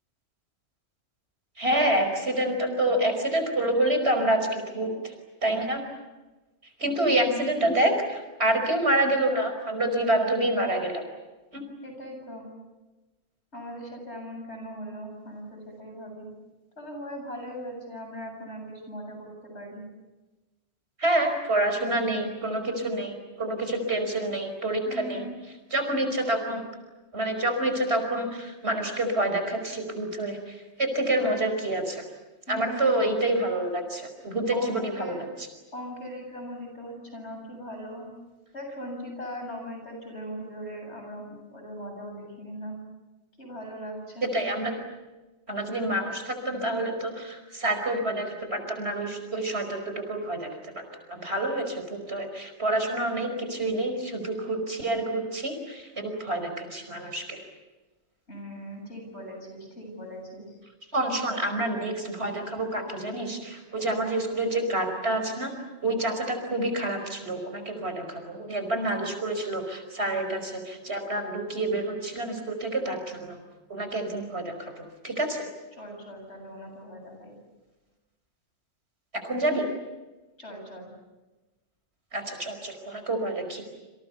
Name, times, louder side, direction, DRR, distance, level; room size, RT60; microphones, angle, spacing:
voice 1, 1.6-5.1 5.4-5.8 6.8-11.0 11.5-11.6 21.0-25.2 25.7-26.6 27.1-32.0 32.5-35.2 44.2-44.7 45.5-50.7 51.1-57.4 60.9-65.5 65.8-73.4 73.7-75.4 79.1-79.7 82.1-83.6, right 1 dB, 65° right, 6 dB, 5.5 m, -28 dB
voice 2, 7.0-7.5 11.8-12.5 13.5-16.3 16.8-19.8 24.8-25.4 32.5-32.9 34.5-35.2 35.7-38.1 38.5-42.8 43.4-44.3 58.3-60.6 75.7-77.4 80.4-80.9, equal, 75° left, 3 dB, 8.1 m, -39 dB
28.5 x 26.5 x 7.0 m, 1.1 s
omnidirectional pair, 1.1 m